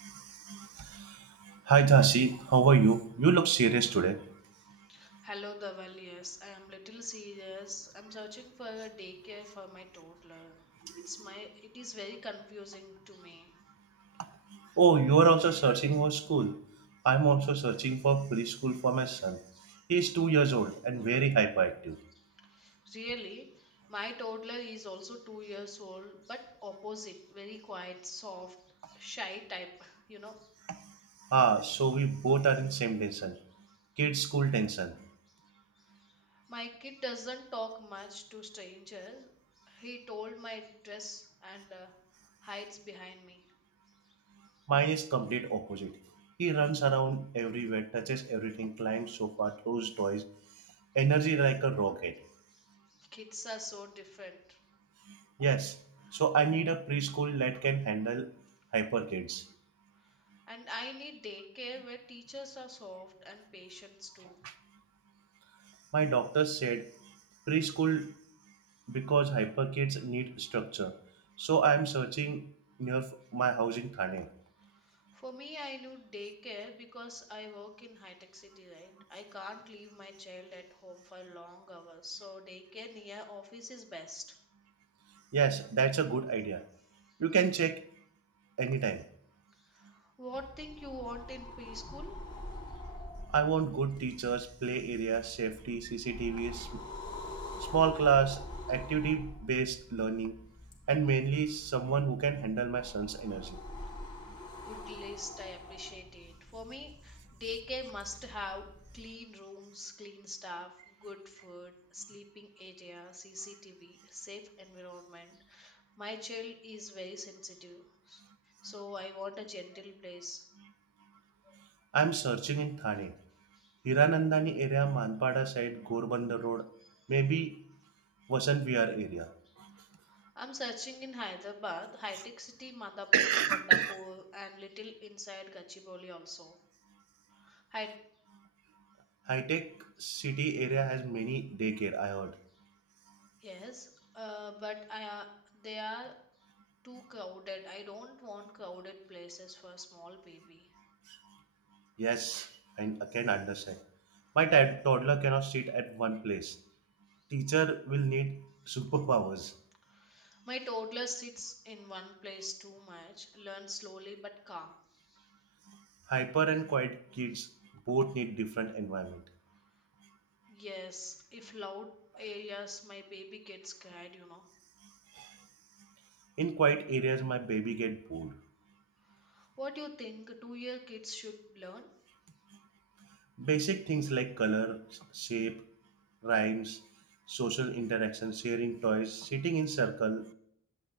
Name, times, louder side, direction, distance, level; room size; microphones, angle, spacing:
voice 1, 0.0-4.4 4.7-4.8 10.8-11.1 14.2-16.6 17.0-19.4 19.9-22.0 30.7-30.9 31.3-33.4 34.0-34.9 44.7-45.9 46.4-50.2 50.9-52.1 55.1-55.8 56.1-58.3 58.7-59.5 64.4-64.5 65.9-66.9 67.5-68.1 68.9-70.9 71.4-72.5 72.8-74.3 85.3-86.6 87.2-87.8 88.6-89.0 93.3-96.8 97.6-100.3 100.9-103.6 121.9-123.1 123.8-126.7 127.1-127.5 128.3-129.3 129.6-129.7 133.1-133.9 139.3-139.7 140.0-142.3 152.0-152.5 152.8-153.8 154.4-156.6 157.3-159.5 166.1-167.5 167.9-169.2 175.1-175.4 176.4-178.4 183.4-185.6 186.2-186.8 187.3-190.3, right 6 dB, 75° right, 0.5 m, -29 dB
voice 2, 4.9-10.6 11.0-13.5 22.5-28.6 28.8-30.5 36.3-39.3 39.7-41.9 42.4-43.4 53.0-54.6 56.1-56.2 60.5-64.4 75.1-84.4 89.7-92.2 104.6-108.7 108.9-118.2 118.6-120.4 121.4-121.6 123.6-123.7 130.1-133.4 133.6-136.6 137.4-137.9 143.4-145.3 145.5-146.1 146.8-150.7 159.9-164.7 170.5-171.9 172.2-174.4 179.3-181.9, left 1 dB, ahead, 1.7 m, -44 dB
sound 1, 90.4-109.1, left 1 dB, 20° left, 2.1 m, -46 dB
21.0 x 8.0 x 3.4 m
head